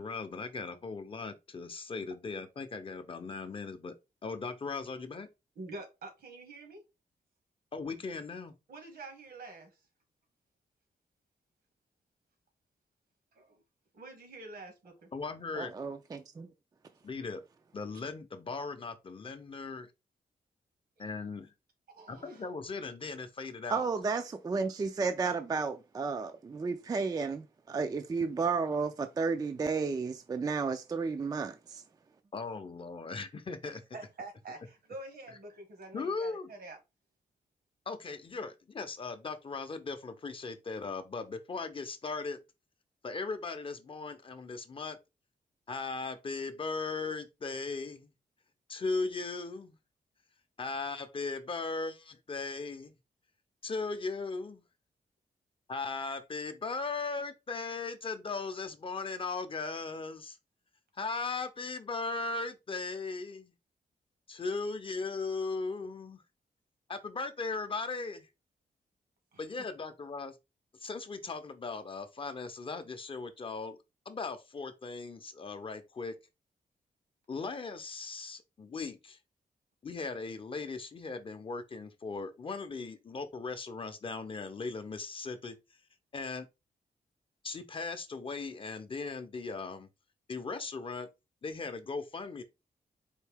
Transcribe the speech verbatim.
Roz, but I got a whole lot to say today. I think I got about nine minutes, but oh, Doctor Roz, are you back? Go, uh, can you hear me? Oh, we can now. What did y'all hear last? What did you hear last, Booker? Oh, I heard. Uh-oh, okay. Be the the lend the borrower, not the lender, and I think that was it. And then it faded out. Oh, that's when she said that about uh repaying uh, if you borrow for thirty days, but now it's three months. Oh Lord. Go ahead, Booker, because I know you got to cut out. Okay, you're yes, uh, Doctor Roz, I definitely appreciate that. Uh, but before I get started, for everybody that's born on this month, happy birthday to you. Happy birthday to you. Happy birthday to those that's born in August. Happy birthday to you. Happy birthday, everybody. But yeah, Doctor Roz, since we're talking about uh, finances, I'll just share with y'all about four things uh, right quick. Last week, we had a lady, she had been working for one of the local restaurants down there in Leland, Mississippi, and she passed away. And then the um, the restaurant, they had a GoFundMe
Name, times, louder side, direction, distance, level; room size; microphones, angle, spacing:
voice 1, 0.0-4.0 4.2-5.3 7.7-8.5 15.1-15.7 17.0-17.4 17.7-19.9 21.0-21.5 22.1-23.9 32.3-33.8 35.9-36.5 37.9-42.4 43.0-45.0 45.7-48.1 48.7-49.8 50.6-52.9 53.6-54.6 55.7-60.4 61.0-63.5 64.3-66.2 66.9-68.3 69.4-70.4 70.8-73.8 74.1-76.2 77.3-79.2 79.8-85.6 86.1-86.5 87.4-89.9 90.3-91.1 91.4-92.4, left 4 dB, 35° left, 0.6 m, -38 dB
voice 2, 5.5-6.8 8.7-9.9 13.3-13.6 13.9-15.1 21.0-21.1 21.9-22.5 25.2-25.3 33.9-36.8 69.3-69.7, right 2 dB, 80° right, 1.6 m, -47 dB
voice 3, 15.6-16.5 23.7-31.8, right 4 dB, 25° right, 0.3 m, -32 dB
4.4 x 2.7 x 3.4 m
wide cardioid pair, 125°, 16 cm